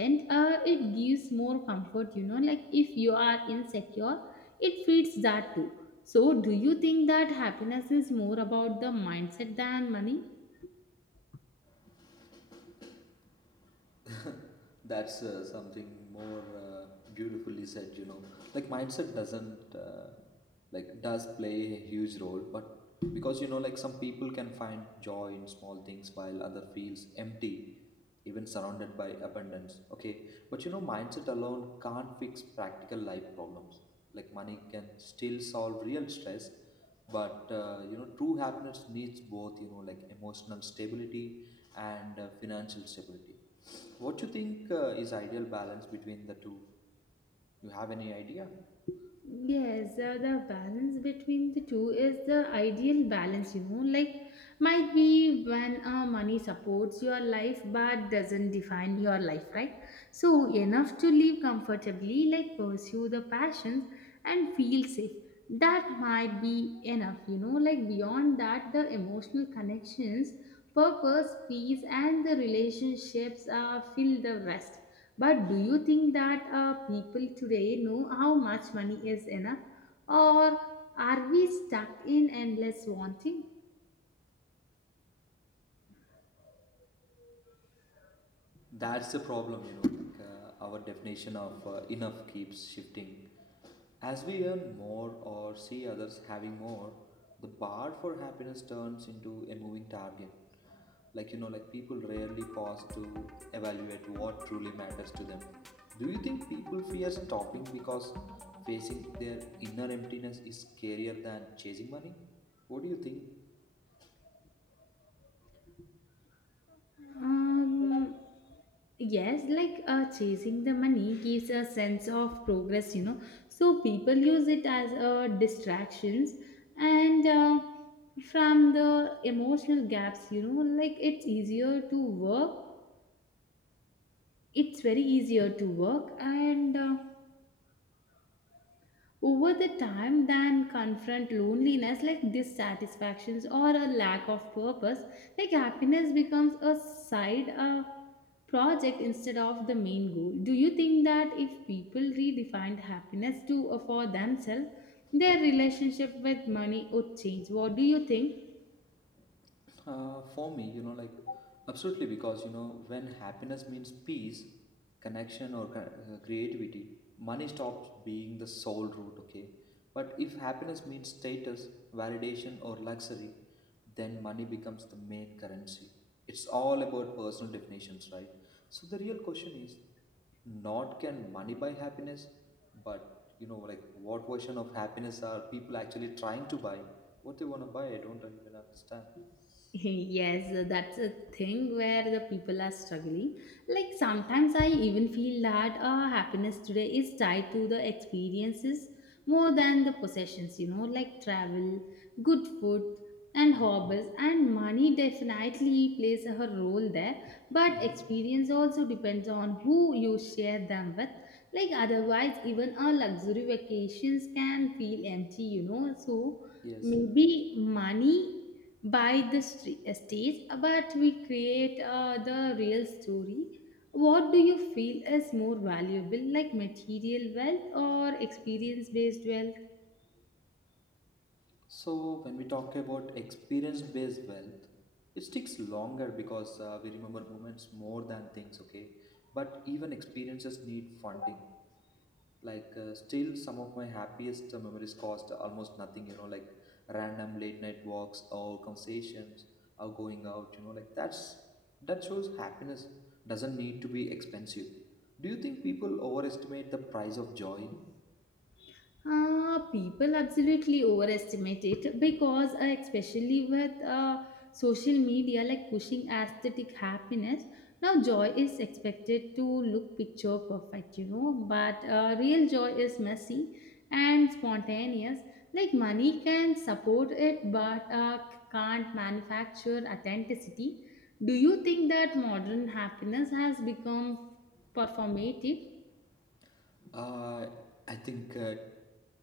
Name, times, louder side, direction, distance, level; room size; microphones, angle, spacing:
voice 1, 0.0-4.2 4.6-5.7 6.1-10.2 48.9-49.0 49.2-65.1 65.5-70.3 70.8-74.7 75.2-79.6 80.1-80.7 81.0-83.5 87.2-87.3 117.0-118.2 119.0-127.7 128.2-132.6 134.5-137.0 139.2-146.9 147.1-147.9 148.5-154.7 155.1-158.3 161.3-161.4 189.7-198.8 199.3-201.8 202.2-202.8 203.3-216.3 216.8-218.3 218.8-223.5 223.9-229.5 241.1-241.3 258.6-258.8 259.0-264.3 264.5-267.4 267.8-275.2 275.5-280.8 281.2-284.2 284.7-285.6, left 3 dB, 60° left, 0.8 m, -29 dB
voice 2, 11.8-13.1 13.6-13.8 14.0-20.3 20.7-27.7 28.3-33.7 34.1-36.5 37.1-43.4 43.6-46.6 47.6-48.6 88.7-97.1 97.4-100.3 100.6-105.4 105.9-108.2 108.6-112.2 112.7-113.3 114.0-114.1 115.7-115.9 159.2-159.3 159.7-161.3 161.6-164.6 165.0-169.5 170.0-173.4 174.0-175.9 176.3-179.8 180.5-182.3 182.7-183.1 183.4-186.9 187.2-189.7 203.5-203.6 207.7-208.0 216.6-217.0 231.7-234.7 235.2-241.4 242.4-249.3 249.8-251.4 251.8-252.9 253.3-254.8 255.2-257.8 284.6-284.7 286.4-288.5, left 1 dB, 25° left, 2.0 m, -40 dB
sound 1, 102.2-110.2, equal, ahead, 1.6 m, -49 dB
27.0 x 24.0 x 7.0 m
head